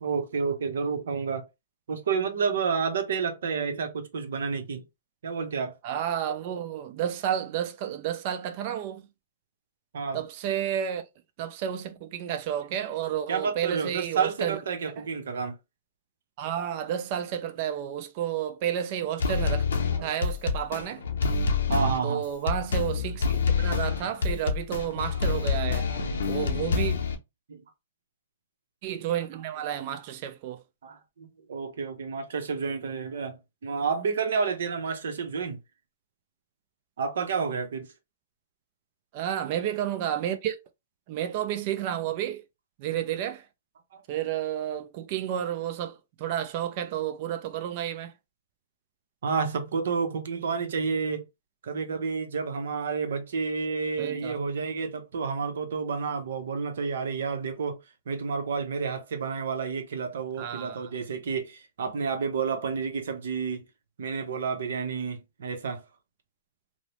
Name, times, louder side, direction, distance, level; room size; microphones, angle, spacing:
voice 1, 0.0-1.4 1.9-4.8 5.2-5.7 9.9-10.2 13.3-15.5 19.9-20.1 21.7-22.2 25.9-26.4 27.5-27.6 30.8-35.6 37.0-37.9 43.9-44.0 49.2-51.2 51.6-57.8 58.1-63.6 64.0-65.8, right 5 dB, 75° right, 0.7 m, -30 dB
voice 2, 5.8-9.1 10.1-11.1 11.4-14.6 16.4-19.7 20.0-21.0 22.0-25.9 26.3-26.9 28.8-30.6 39.1-40.6 41.1-42.4 42.8-43.4 44.1-48.1 54.0-54.4 60.4-60.9, right 10 dB, 40° right, 0.4 m, -31 dB
sound 1, 19.2-27.2, left 5 dB, 85° left, 0.6 m, -27 dB
2.6 x 2.0 x 3.0 m
hypercardioid pair, 145°, 0 cm